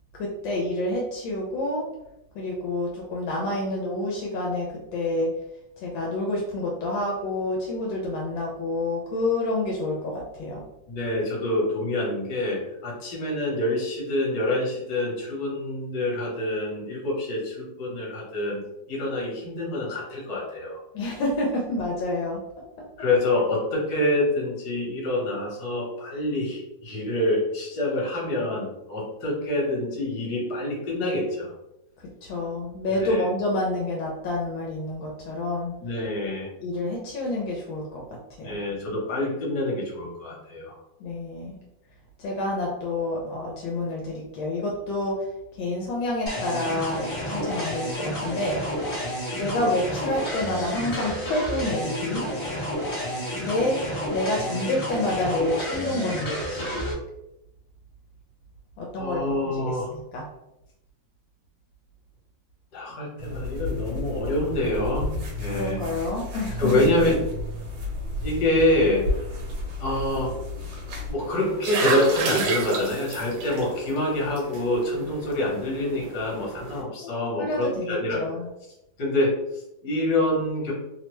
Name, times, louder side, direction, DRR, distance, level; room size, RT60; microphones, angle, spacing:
voice 1, 0.1-1.9 2.3-5.3 5.8-10.6 20.9-22.4 32.2-35.7 36.6-38.0 38.3-38.6 41.0-41.6 42.2-45.3 45.5-49.0 49.4-52.3 53.4-53.8 54.1-56.8 58.8-60.3 65.5-66.9 77.0-77.1 77.4-78.5, left 2 dB, 80° left, -2 dB, 1.4 m, -28 dB
voice 2, 10.9-18.6 18.9-20.8 23.0-31.5 32.9-33.2 35.8-36.5 38.4-40.8 59.0-59.9 62.7-65.8 66.6-67.2 68.2-69.1 69.8-70.4 71.1-78.2 79.0-80.7, left 1 dB, 60° left, -3 dB, 1.5 m, -26 dB
sound 1, 46.3-56.9, equal, 30° left, 0.8 m, -30 dB
sound 2, 63.2-71.1, left 2 dB, 65° right, 1.3 m, -32 dB
sound 3, 71.2-76.8, right 4 dB, 80° right, 1.3 m, -30 dB
3.4 x 2.1 x 3.0 m, 0.87 s
omnidirectional pair, 2.1 m